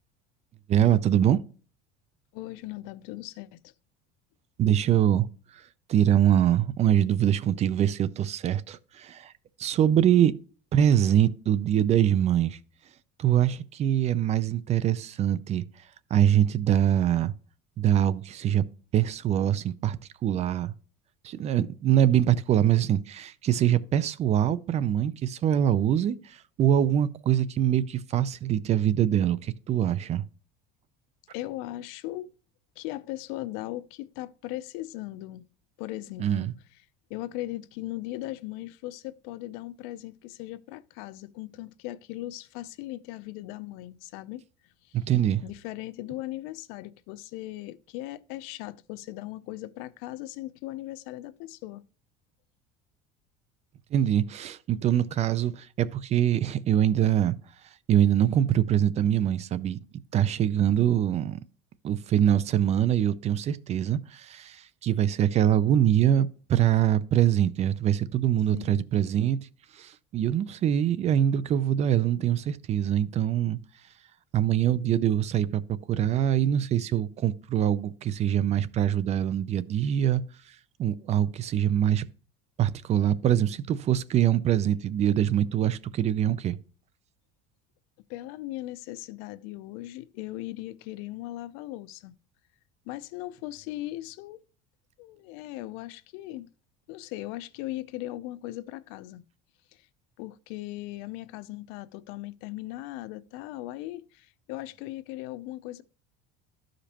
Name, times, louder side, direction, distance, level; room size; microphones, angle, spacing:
voice 1, 0.7-1.4 4.6-5.3 5.5-5.6 5.9-9.3 9.6-10.3 10.7-12.6 13.2-15.6 16.1-17.3 17.8-18.6 18.9-20.0 20.2-20.7 21.2-30.2 36.2-36.5 44.9-45.4 53.9-57.4 57.9-59.8 60.1-61.4 61.8-69.4 69.7-73.6 74.3-80.2 80.8-82.0 82.6-86.6, right 10 dB, 30° right, 0.4 m, -24 dB
voice 2, 2.3-3.7 31.3-32.3 32.8-35.4 35.8-36.5 37.1-44.4 44.8-45.0 45.4-51.8 68.5-68.9 88.1-92.1 92.9-94.4 95.0-96.5 96.9-99.2 99.7-99.9 100.2-105.8, left 16 dB, 75° left, 0.5 m, -38 dB
12.5 x 5.1 x 2.9 m
cardioid pair, 145°, 21 cm